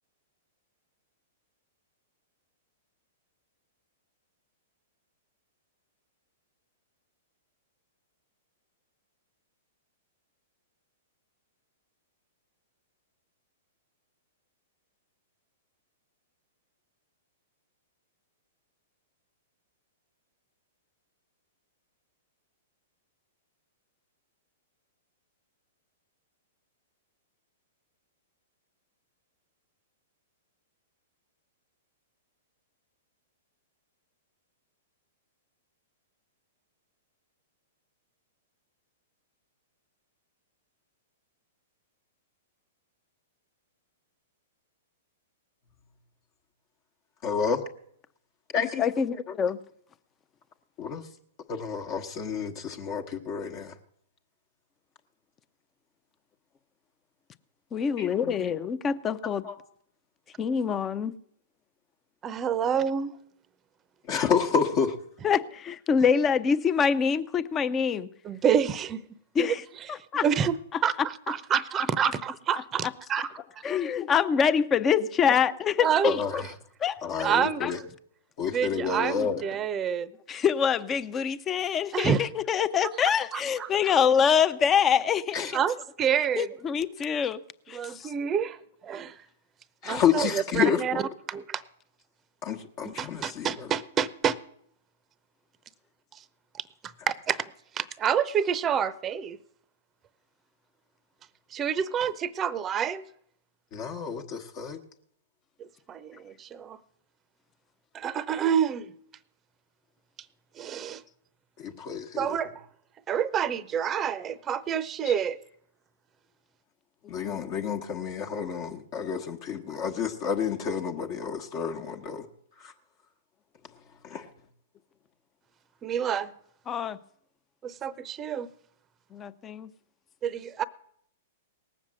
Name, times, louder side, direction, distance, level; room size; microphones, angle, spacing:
voice 1, 47.2-47.7 48.5-48.9 50.8-51.0 51.5-53.7 58.0-58.4 59.4-59.5 64.1-65.0 74.0-74.1 76.0-76.3 77.0-77.8 78.4-79.4 85.3-85.5 89.8-91.0 92.4-93.5 103.7-104.8 111.6-112.4 115.0-115.1 117.1-122.2 122.6-122.7 124.0-124.3, left 6 dB, 45° left, 1.2 m, -29 dB
voice 2, 48.8-49.6 57.7-59.4 60.4-61.1 65.2-68.1 69.4-69.6 69.9-70.2 73.6-76.4 76.8-77.3 77.6-77.7 80.3-85.5 86.4-87.4 87.7-88.1 126.7-127.0 129.1-129.7, left 7 dB, 25° left, 0.7 m, -25 dB
voice 3, 62.2-63.2 68.2-69.0 69.4-69.5 69.9-70.6 70.8-73.3 75.8-76.2 77.2-77.8 78.5-80.1 81.9-82.2 83.3-83.7 85.5-86.5 87.7-88.6 88.8-89.2 89.8-91.6 92.8-94.4 96.1-96.2 96.5-99.4 101.5-103.0 105.6-106.8 107.9-108.9 110.6-111.0 112.2-112.7 113.1-115.4 125.8-126.3 127.6-128.5 130.2-130.6, right 8 dB, 25° right, 0.7 m, -28 dB
18.5 x 7.3 x 7.6 m
hypercardioid pair, 115°, 0 cm